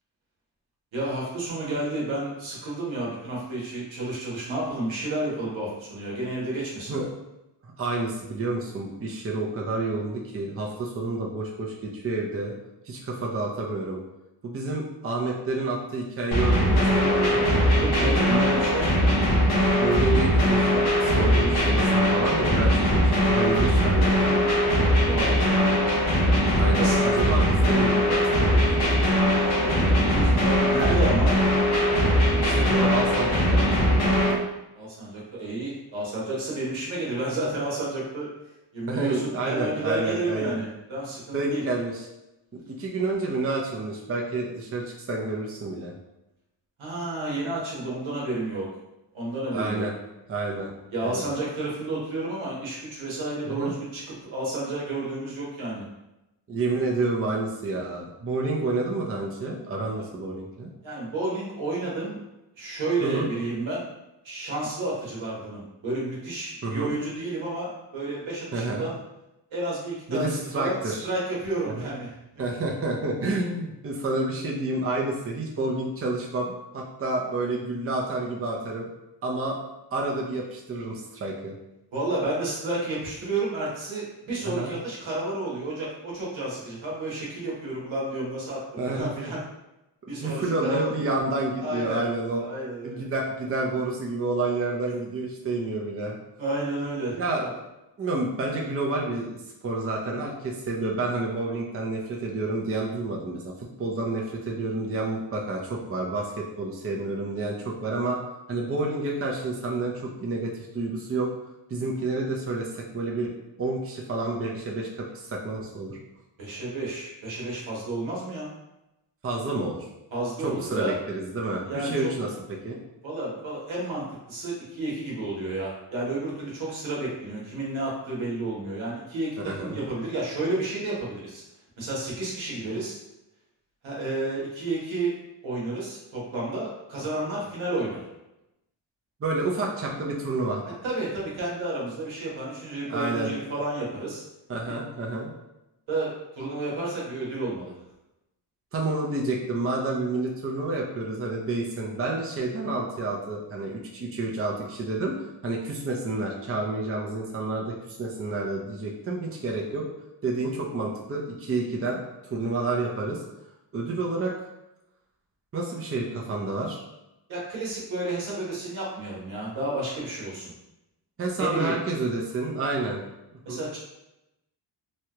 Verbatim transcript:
Ya hafta sonu geldi. Ben sıkıldım ya bütün hafta içi çalış çalış. Ne yapalım? Bir şeyler yapalım bu hafta sonu ya. Gene evde geçmesin. Aynısı biliyor musun? İş yeri o kadar yoğundu ki hafta sonum da boş boş geçiyor evde. Hiç kafa dağıtamıyorum. Bu bizim Ahmetlerin attığı hikayeyi gördün mü sen? Yok yok, ne yapmışlar? Böyle bir giriş var. Sonra işte sabah öğrencilik bayılmışlar. Aa, Aynen. nasıl? Acaba biz de mi yapsak dedik. Nerede ama? İşte bu Alsancak'ta. Alsancak'ta. E, iyi. Alsancak'sa benim işime gelir. Ben zaten Alsancak'ta biliyorsun. Hemen Aynen, gider aynen, gelirim yani. aynen. Tamam, sıkıntı Denk değil. gelmiş. İki gün önce mi ne açılmış? Belki dışarı çıksan görürsün bile. Ha, yeni açıldı. Ondan haberim yok. Ondan haberim yok. Aynen, aynen, Ya aynen. Alsancak tarafında oturuyorum ama iş güç vesaire Hı doğru hı. düzgün çıkıp Alsancak'ı gördüğümüz yok yani. Yemin ediyorum aynısı ya. Bowling oynadın mı daha önce? Aran nasıl bowlingle? Yani bowling oynadım. Hı Şöyle hı. biriyim ben. Şanslı atıcılardanım. Böyle Hı müthiş bir hı. oyuncu değilim ama böyle beş Hı hı. atışımda en az bir iki Biri tanesi falan striker. strike yapıyorum yani. Sana bir şey diyeyim aynısı. Hiç bowling çalışmam. Hatta böyle gülle atar gibi atarım. Ama arada bir yapıştırırım strike'ı. Valla ben de strike yapıştırıyorum. Ertesi bir sonraki Aha. atış karavana oluyor. O, ca- o çok can sıkıcı. Tam böyle şekil yapıyorum. Lan diyorum nasıl attım falan filan. Bir Bir full oluyor bir sonrasında yandan gidiyor. aynen. Aynen o. Aynen öyle. Gider, gider borusu gibi olan yerden gidiyor hiç değmiyor bile. Aynen öyle. Ya bilmiyorum bence global bir spor zaten herkes seviyor. Ben hani bowlingden nefret ediyorum diyen duymadım mesela. Futboldan nefret ediyorum diyen mutlaka çok var. Basketbolu sevmiyorum diyen çok var ama hani bowling'e karşı insanların çok bir negatif duygusu yok. Bizimkilere de söylesek böyle bir on kişi falan beşe beş kapışsak nasıl olur? Beşe beş. Beşe beş fazla olmaz mı ya? Fazla mı olur? Fazla Çok olur sıra ya. bekleriz değil mi? Yani üçe üç çok nasıl peki? valla valla en mantıklısı ikiye iki gibi oluyor ya. Yani öbür türlü çok sıra bekleniyor. Kimin ne attığı belli olmuyor. Yani ikiye iki de yapabilir. Ya şöyle bir şey de yapabiliriz. Mesela sekiz kişi gideriz. Ha, e, ikiye iki oynarız toplamda. Kazananlar final oynar. Böyle ufak çaplı bir turnuva. E, tabii tabii kendi aramızda bir şey yapalım. Üçüncülük, Aynen. dördüncülük falan yaparız. Hı hı, hı hı. Da turnuva yaparsak bir ödül olmalı. Tam onu diyecektim. Madem bir mini turnuva yapıyoruz hani değilsin. Ben de şeyden altıya altı hani üç kişi üçe üç altı kişi dedim. Hani küsmesinler. Çağırmayacağımız insanlar da küsmesinler de diyecektim. Hiç gerek yok. Dediğin çok mantıklı. ikiye ikiden turnuvalar yaparız. Ödül olarak nasıl bir şey kafanda var? Ya klasik böyle hesap ödesini yapmayalım ya. Daha başka bir şey olsun. Ne Hesabı bileyim. herkes ödesin. Aynen. Mesela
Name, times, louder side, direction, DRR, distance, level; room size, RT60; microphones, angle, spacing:
voice 1, 0.9-7.0 17.7-18.9 25.1-25.4 26.7-27.0 29.3-31.3 34.7-38.3 38.7-41.6 46.8-48.7 49.1-49.8 50.9-55.8 60.8-62.2 62.6-63.9 64.2-69.0 69.5-72.1 72.4-72.5 81.9-89.4 90.1-90.9 91.6-92.0 92.4-93.0 96.4-97.5 116.4-118.5 120.1-121.0 121.7-121.9 123.0-131.4 131.8-133.0 133.8-135.1 135.4-138.0 140.8-144.2 145.9-147.7 167.3-170.5 171.4-171.7 173.4-173.8, right 2 dB, 85° right, -5 dB, 1.2 m, -31 dB
voice 2, 7.6-12.6 12.9-14.0 14.4-17.5 19.8-24.5 26.6-28.2 28.5-28.9 32.4-34.1 38.9-40.6 41.3-42.0 42.7-46.0 49.5-49.9 50.3-50.7 51.0-51.2 53.5-53.7 56.5-60.7 63.0-63.3 66.6-66.9 68.5-68.9 70.1-71.1 71.6-71.9 72.4-78.9 79.2-79.6 79.9-81.5 84.4-84.7 88.8-89.1 90.1-92.5 92.8-96.2 97.1-97.5 98.0-99.4 99.6-103.5 103.8-108.2 108.5-111.3 111.7-113.3 113.6-116.0 119.2-119.8 120.4-122.3 122.6-122.8 129.5-129.8 139.2-140.6 142.9-143.3 144.5-145.3 148.7-159.8 160.2-162.0 162.3-163.2 163.7-164.3 165.5-166.8 171.2-173.0 173.5-173.6, right 2 dB, 30° right, -1 dB, 0.6 m, -29 dB
sound 1, 16.3-34.3, equal, 55° left, 1.2 m, -21 dB
3.1 x 2.3 x 2.9 m, 0.92 s
cardioid pair, 70°, 45 cm